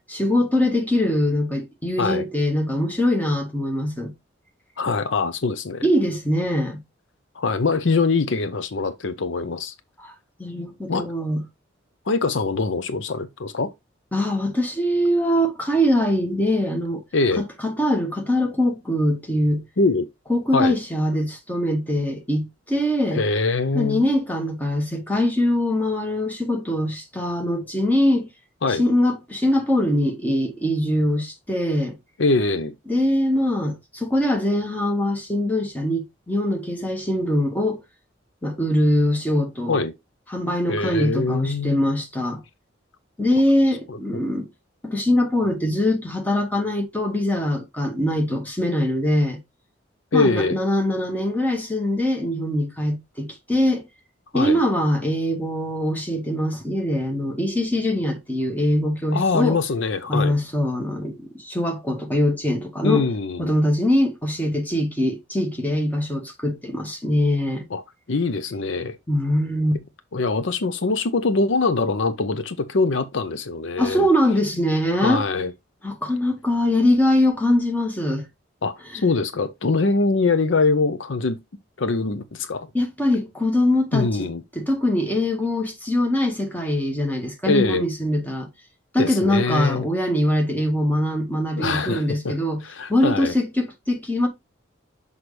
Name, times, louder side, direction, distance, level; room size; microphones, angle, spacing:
voice 1, 0.1-4.1 5.8-6.8 10.0-10.1 10.4-11.4 14.1-17.0 17.4-19.6 20.3-23.2 23.7-28.3 28.7-32.0 32.9-37.8 38.4-39.8 40.3-42.4 43.2-44.5 44.8-49.4 50.1-53.8 54.3-59.6 60.1-63.1 63.4-67.6 69.1-69.8 73.8-75.2 75.8-78.2 82.7-84.3 84.5-88.5 88.9-92.6 92.9-94.3, left 1 dB, 10° left, 1.6 m, -22 dB
voice 2, 4.8-5.9 7.4-9.7 10.9-11.1 12.1-13.7 17.1-17.4 19.8-20.1 20.5-20.7 23.1-24.0 28.6-28.9 32.2-32.7 39.7-39.9 40.7-41.8 43.9-44.0 50.1-50.6 54.3-54.6 59.1-60.4 62.8-63.5 67.7-67.8 68.1-69.0 70.1-74.1 75.0-75.5 78.6-81.4 81.8-82.7 83.9-84.4 87.5-87.8 89.0-89.8 91.6-93.3, left 3 dB, 65° left, 0.7 m, -23 dB
6.2 x 5.5 x 3.3 m
head